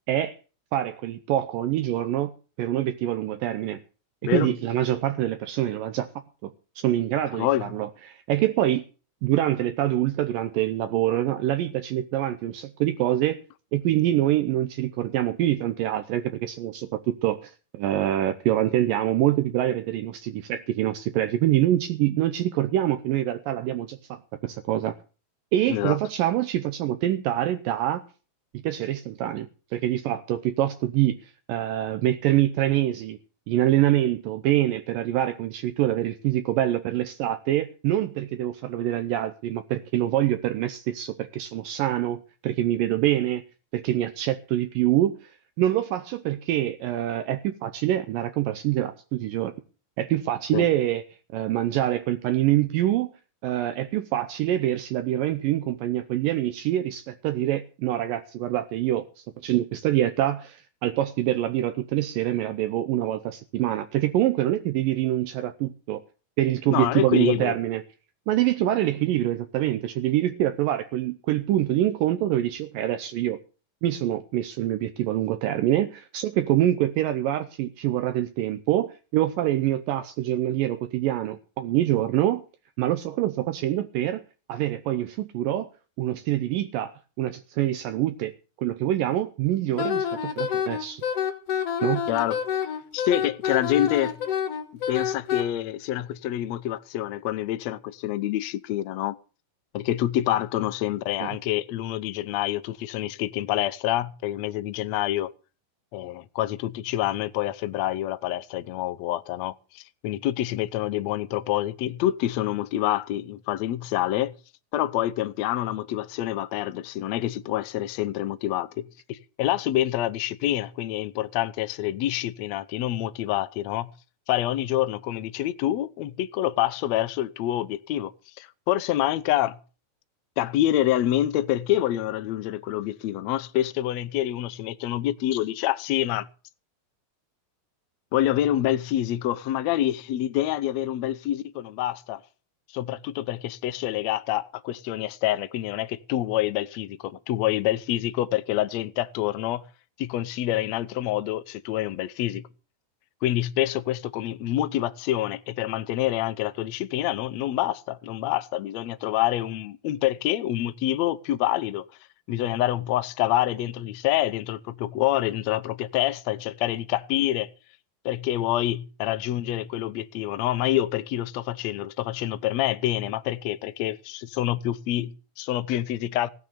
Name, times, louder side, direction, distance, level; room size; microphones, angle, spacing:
voice 1, 0.1-0.4 0.7-2.3 2.6-3.8 4.2-6.1 6.4-8.8 9.2-13.4 13.7-24.9 25.5-28.0 28.6-33.2 33.5-43.4 43.7-49.5 50.0-51.0 51.3-53.1 53.4-66.0 66.4-67.8 68.3-73.4 73.8-82.4 82.8-84.2 84.5-85.7 86.0-86.9 87.2-88.3 88.6-91.0 91.8-92.1 101.2-101.3, right 13 dB, 75° right, 2.4 m, -25 dB
voice 2, 7.4-7.7 25.7-26.0 50.5-50.7 66.7-67.5 92.1-92.6 92.9-94.2 94.7-99.2 99.7-105.3 105.9-114.3 114.7-123.9 124.3-128.1 128.4-129.6 130.4-136.3 138.1-142.2 142.7-149.6 150.0-152.5 153.2-161.9 162.3-167.5 168.0-176.3, left 13 dB, 75° left, 1.6 m, -27 dB
Wind instrument woodwind instrument, 89.8-95.4, left 8 dB, 50° left, 2.5 m, -27 dB
17.0 x 6.6 x 8.5 m
omnidirectional pair, 4.2 m